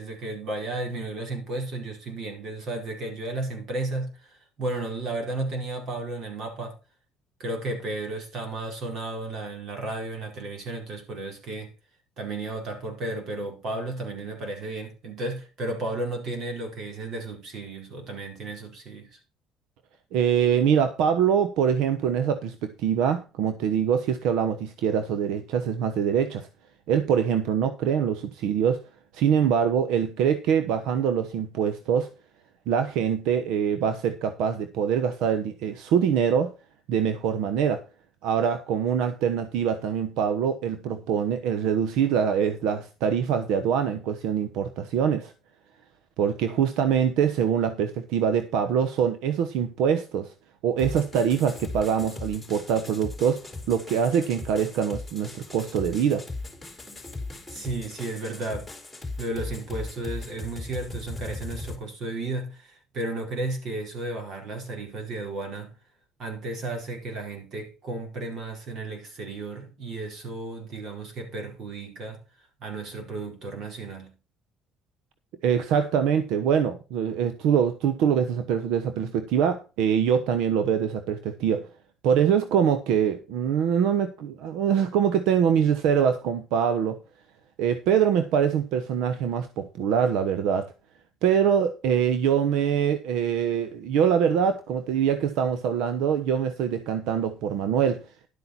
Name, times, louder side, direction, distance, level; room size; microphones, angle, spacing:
voice 1, 0.0-6.8 7.4-11.7 12.2-19.2 57.5-58.7 59.2-65.7 66.2-72.2 72.6-74.1, right 2 dB, 50° right, 4.4 m, -33 dB
voice 2, 20.1-26.5 26.9-28.8 29.1-32.1 32.7-36.5 36.9-37.8 38.2-45.3 46.2-50.3 50.6-53.4 53.7-56.2 75.4-81.7 82.0-87.0 87.6-90.7 91.2-98.0, right 8 dB, 80° right, 1.0 m, -24 dB
sound 1, 50.8-61.8, left 2 dB, ahead, 3.8 m, -38 dB
11.5 x 8.2 x 4.4 m
cardioid pair, 145°, 0 cm